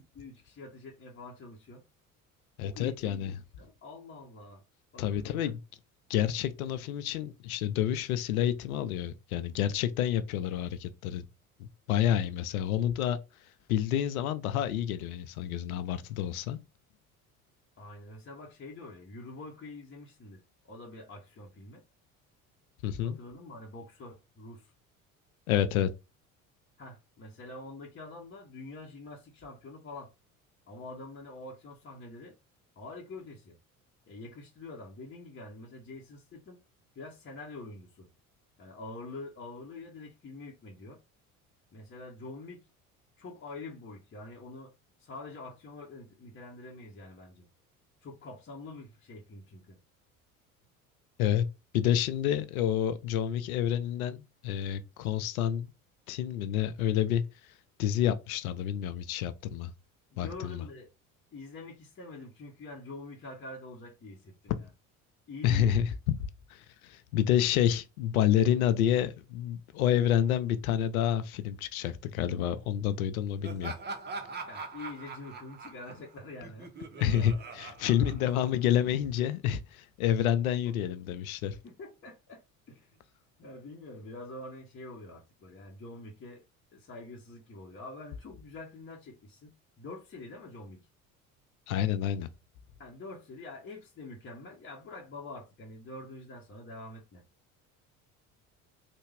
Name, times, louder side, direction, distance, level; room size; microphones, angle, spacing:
voice 1, 0.1-1.8 2.6-4.6 4.9-5.5 17.8-21.8 23.0-24.7 26.8-30.1 30.7-32.4 32.8-33.6 34.1-36.6 36.9-38.1 38.6-41.0 41.7-42.6 43.2-44.7 45.0-47.5 48.0-49.8 60.1-60.9 61.3-64.7 65.3-65.8 74.5-77.0 80.7-80.8 81.6-83.0 83.4-86.4 86.7-90.8 92.8-97.2, left 2 dB, 30° left, 0.9 m, -46 dB
voice 2, 2.6-3.3 5.0-5.6 6.1-11.2 11.6-13.2 13.7-16.6 22.8-23.2 25.5-25.9 51.2-51.4 51.7-55.7 56.1-57.2 57.8-59.7 60.2-60.6 64.5-64.6 65.4-65.9 66.2-73.7 77.0-81.6 91.7-92.3, left 10 dB, 80° left, 0.6 m, -29 dB
Laughter, 73.4-78.9, right 4 dB, 25° right, 0.8 m, -42 dB
3.3 x 2.3 x 3.3 m
hypercardioid pair, 65°, 42 cm